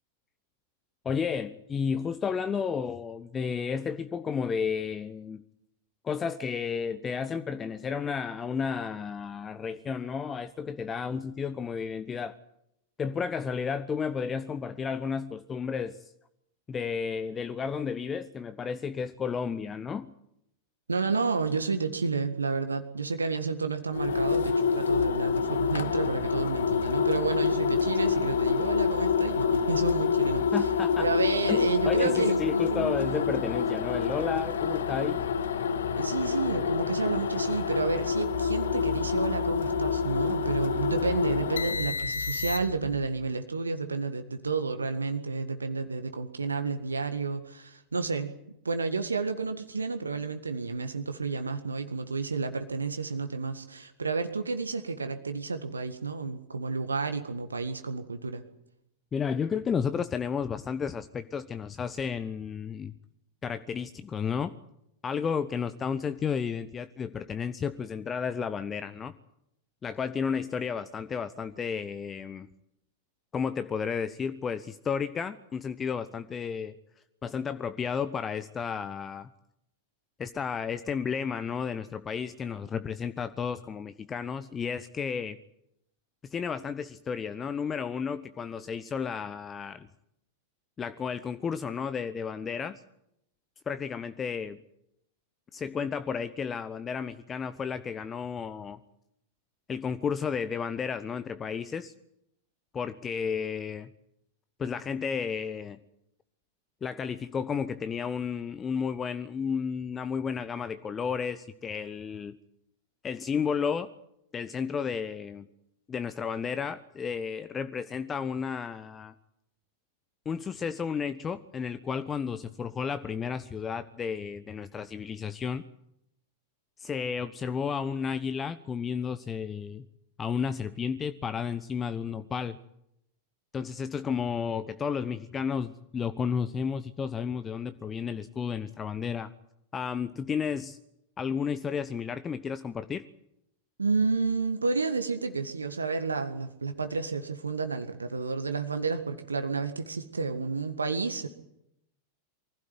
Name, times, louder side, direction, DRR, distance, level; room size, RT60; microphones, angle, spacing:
voice 1, 1.0-5.4 6.0-12.3 13.0-16.1 16.7-20.1 30.5-31.1 31.5-35.2 59.1-62.9 63.4-64.5 65.0-69.1 69.8-72.5 73.3-76.8 77.2-79.3 80.2-85.4 86.2-89.9 90.8-92.8 93.7-94.6 95.5-98.8 99.7-101.9 102.7-103.9 104.6-105.8 106.8-112.4 113.0-113.9 114.3-115.5 115.9-119.1 120.2-125.6 126.8-129.8 130.2-132.6 133.5-139.3 139.7-140.8 141.2-143.0, left 6 dB, 20° left, 12 dB, 1.0 m, -32 dB
voice 2, 20.9-30.7 31.0-33.6 35.9-48.3 48.6-58.4 143.8-151.3, right 4 dB, 75° right, 7 dB, 1.8 m, -31 dB
sound 1, 23.9-42.9, left 6 dB, 65° left, 1.7 m, -27 dB
24.0 x 16.0 x 9.6 m, 0.79 s
figure-of-eight pair, 90°, 0 cm